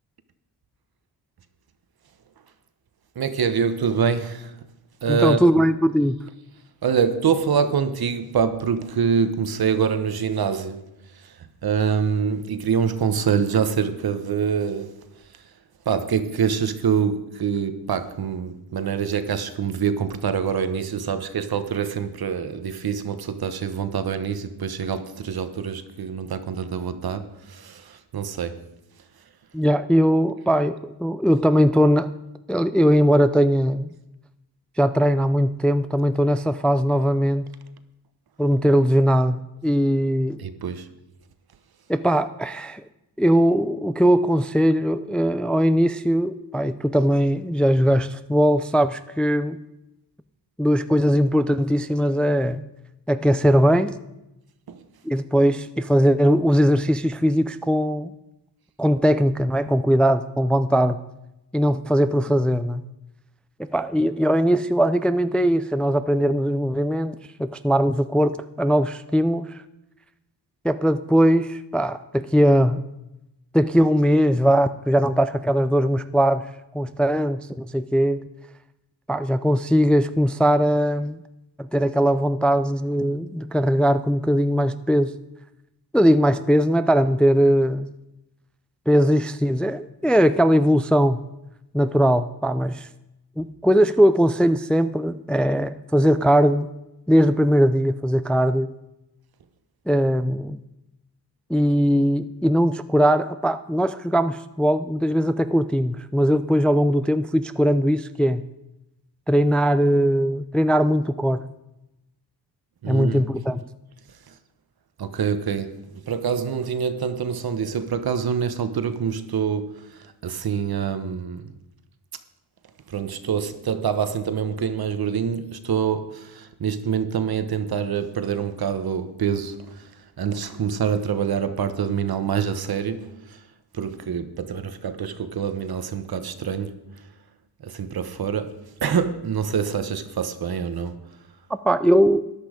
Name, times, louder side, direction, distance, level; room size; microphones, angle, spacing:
voice 1, 3.2-4.5 5.0-5.4 6.8-10.8 11.2-11.3 11.6-15.0 15.8-28.6 40.4-40.9 54.7-54.8 112.8-113.3 115.0-121.5 122.9-129.9 130.2-133.4 133.7-137.0 137.6-141.0, right 7 dB, 60° right, 1.1 m, -25 dB
voice 2, 5.1-6.2 29.5-32.1 32.5-33.9 34.8-37.5 38.4-40.4 41.9-42.8 43.2-49.6 50.6-52.6 53.1-53.9 55.0-58.1 58.8-61.0 61.5-62.8 63.7-69.6 70.6-72.8 73.5-76.5 76.7-78.3 79.1-81.2 81.6-85.1 85.9-87.9 88.9-91.2 91.7-92.9 93.4-96.7 97.1-98.7 99.9-100.6 101.5-108.5 109.3-111.5 112.9-113.7 141.5-142.2, equal, 5° left, 0.4 m, -20 dB
13.5 x 10.5 x 5.1 m
wide cardioid pair, 100°, 41 cm